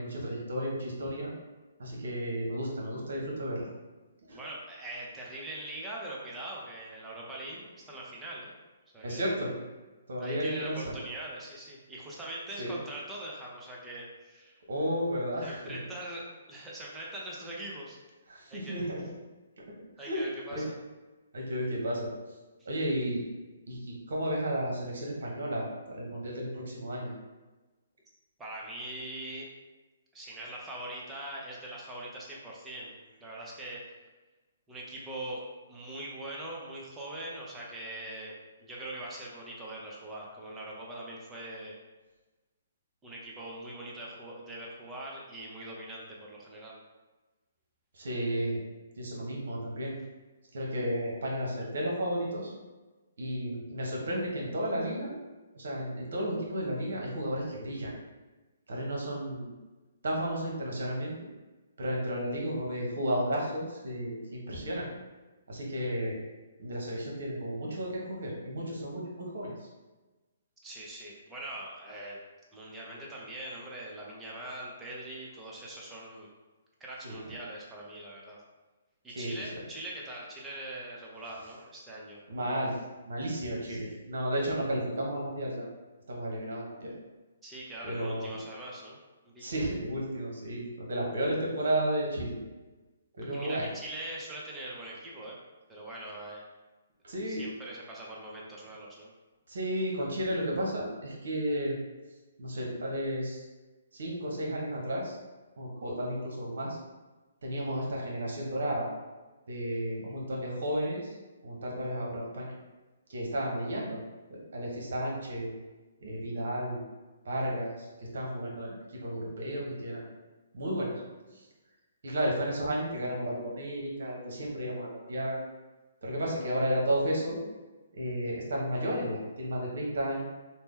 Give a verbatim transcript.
mucha trayectoria, mucha historia, así que me gusta, me gusta, disfruto verlo. Bueno, eh, terrible en Liga, pero cuidado, que en la Europa League está en la final, ¿eh? O sea Es que cierto, ahí todavía hay tienen esperanza. oportunidades, sí, sí. Y justamente es Sí. contra el Tottenham, o sea que Oh, ¿verdad? se enfrentan, se enfrentan nuestros equipos. Hay que, hay que ver qué Hay, pasa. hay que ver qué pasa. Oye, ¿y, y cómo ves a la selección española para el Mundial del próximo año? Para mí, si no es la favorita, es de las favoritas cien por ciento. La verdad es que un equipo muy bueno, muy joven, o sea que yo creo que va a ser bonito verlos jugar. Como en la Eurocopa también fue un equipo muy bonito de, ju- de ver jugar y muy dominante por lo general. Sí, pienso lo mismo también. Creo que España va a ser de los favoritos y, y me sorprende que en toda la liga, o sea, en, en todos los equipos de la liga hay jugadores que brillan. Tal vez no son tan famosos internacionalmente, pero dentro de la liga uno ve jugadorazos eh, que impresionan. Así que de la selección tienen como mucho de qué escoger y muchos son muy, muy jóvenes. Sí, sí. Bueno, eh, mundialmente también, hombre, Lamine Yamal, Pedri, todos esos son cracks Sí, mundiales para mí, la verdad. ¿Y sí, Chile? sí. ¿Chile qué tal? Chile eh, regular, ¿no? Este año. Mal, malísimo Chile. No, de hecho no calificamos al mundial ya. Estamos eliminados al mundial. Sí, quedaron Pero últimos además, ¿no? Vi. sí, último, sí. De las peores temporadas de Chile. Y Pero mira que bueno, Chile suele tener buen equipo, ¿eh? Pero bueno, eh, sí, siempre se pasa por momentos malos, ¿no? sí, con Chile lo que pasa es que, no sé, tal vez cinco o seis años atrás, o, o tal incluso más, teníamos esta generación dorada de un montón de jóvenes, como tal tal vez ahora en España, que estaban brillando. Alexis Sánchez, eh, Vidal, Vargas, que estaban jugando en equipos europeos y que eran muy buenos. Y claro, fue en esos años que ganamos la Copa América, que siempre íbamos al Mundial. Pero ¿qué pasa? Que ahora ya todos esos eh, están mayores ya, tienen más de treinta años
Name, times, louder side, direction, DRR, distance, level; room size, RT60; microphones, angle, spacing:
voice 1, 0.0-1.3 1.8-3.7 4.2-4.4 9.0-9.5 10.1-10.9 12.6-12.7 14.7-15.7 18.3-19.0 20.0-20.2 20.5-20.6 21.3-22.1 22.6-23.2 23.7-27.1 47.9-48.6 49.0-50.0 50.5-52.5 53.2-55.1 55.5-57.9 58.7-59.5 60.0-61.1 61.8-64.9 65.5-66.2 66.6-69.5 77.0-77.2 79.2-79.6 82.3-82.7 83.0-85.7 86.1-86.9 87.8-88.4 89.4-92.3 93.2-93.7 97.0-97.4 99.5-101.8 102.4-103.4 103.9-105.2 105.6-106.8 107.4-108.9 109.5-111.1 111.4-112.5 113.1-114.0 114.3-115.5 116.0-116.8 117.2-117.9 118.1-118.7 119.0-120.0 120.5-120.9 121.3-121.4 122.0-125.4 126.0-127.4 127.9-130.2, equal, 70° right, -2 dB, 1.0 m, -33 dB
voice 2, 4.3-8.5 8.9-9.4 10.2-14.5 15.4-18.0 18.5-18.8 20.0-20.7 28.4-29.5 30.1-33.9 34.7-38.3 38.6-41.8 43.0-46.8 70.6-72.2 72.5-76.3 76.8-78.4 79.0-82.2 83.5-84.0 87.4-89.0 89.2-89.5 93.3-95.4 95.7-96.4 97.3-99.1, right 1 dB, 10° right, -4 dB, 0.6 m, -42 dB
2.8 x 2.1 x 3.5 m, 1.2 s
hypercardioid pair, 140°, 0 cm